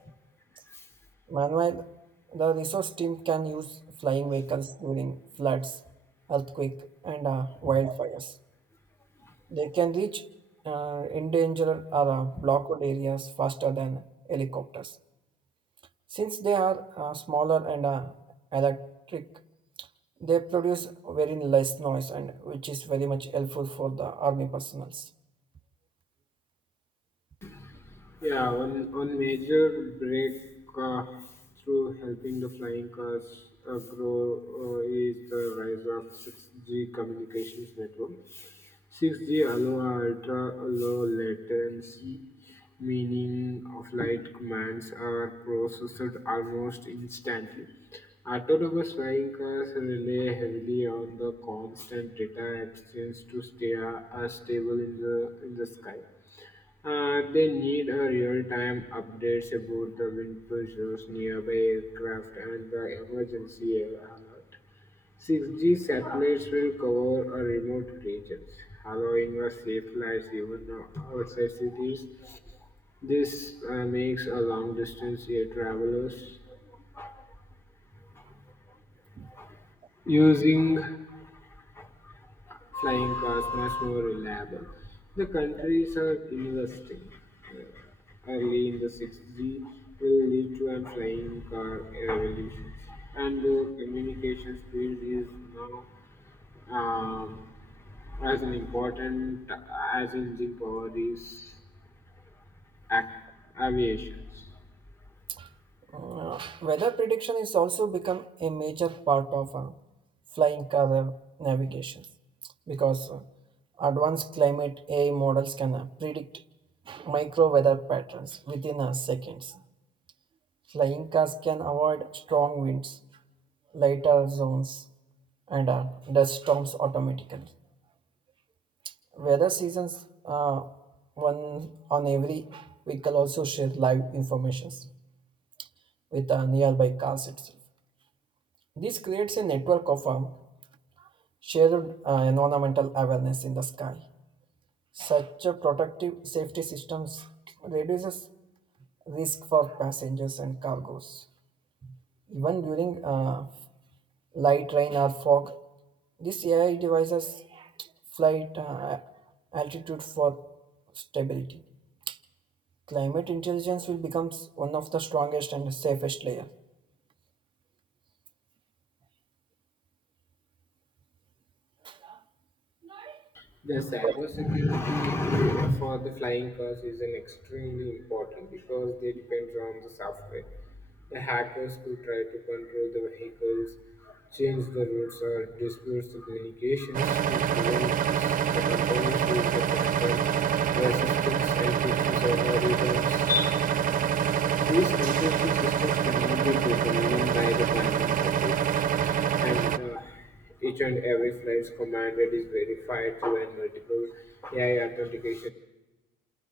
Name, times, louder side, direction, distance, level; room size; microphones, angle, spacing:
voice 1, 1.3-1.8 2.3-5.8 6.3-6.8 7.0-8.3 9.5-10.2 10.6-14.0 14.3-14.9 16.1-18.1 18.5-18.8 19.1-19.3 20.2-25.0 79.2-79.3 105.4-105.5 105.9-109.7 110.3-112.0 112.7-113.2 113.8-116.3 116.9-119.6 120.7-123.0 123.7-124.8 125.5-127.5 129.2-130.7 131.2-134.8 136.1-137.5 138.8-140.3 141.4-144.0 145.0-147.3 147.6-148.2 149.1-151.2 152.3-153.5 154.3-155.6 156.2-157.7 158.2-159.0 159.5-160.4 161.1-161.6 162.1-162.2 162.9-166.5 171.9-172.2 172.8-173.2 174.0-174.1, right 6 dB, 30° right, 0.7 m, -27 dB
voice 2, 27.4-30.3 30.7-31.3 31.7-47.7 47.9-64.4 65.2-72.6 73.0-76.6 76.9-77.2 78.2-78.8 79.2-79.6 80.1-81.5 81.8-87.9 88.2-95.9 96.2-101.6 102.9-103.1 103.5-104.6 173.3-180.5 181.1-183.7 184.0-193.7 194.3-205.5, left 1 dB, 15° left, 1.8 m, -31 dB
sound 1, 186.9-199.8, right 9 dB, 55° right, 0.9 m, -26 dB
28.5 x 28.0 x 4.0 m
cardioid pair, 110°, 17 cm